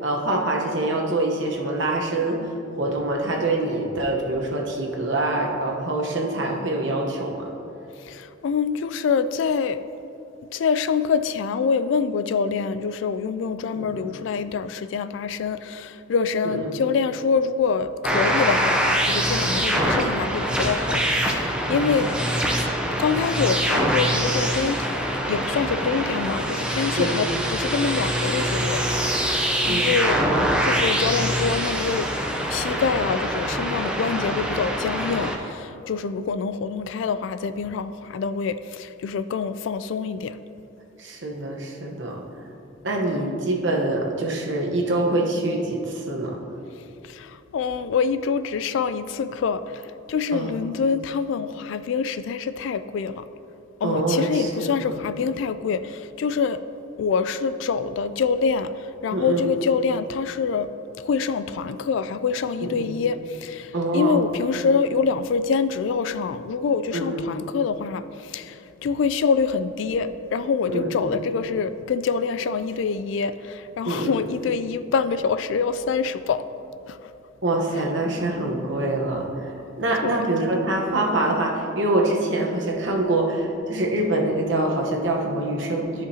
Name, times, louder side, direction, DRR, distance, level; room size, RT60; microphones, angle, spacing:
voice 1, 0.0-7.5 13.8-14.2 16.4-16.7 21.7-22.1 27.0-27.4 29.6-29.9 41.0-42.2 42.8-46.4 50.3-50.6 53.8-55.0 59.1-59.5 62.6-62.9 63.7-64.2 66.9-67.3 70.7-71.1 73.9-74.2 77.4-79.5 79.8-86.0, right 2 dB, 65° right, 0 dB, 1.0 m, -25 dB
voice 2, 8.0-9.8 10.5-22.1 23.0-24.9 25.3-30.2 30.6-32.1 32.5-40.4 43.1-43.4 47.0-53.2 53.8-56.6 57.0-60.7 61.0-76.5 76.9-77.1 80.0-80.2, left 5 dB, 65° left, 12 dB, 0.3 m, -25 dB
sound 1, 18.0-35.4, right 1 dB, 5° right, 0.6 m, -24 dB
13.0 x 5.1 x 2.8 m, 2.7 s
head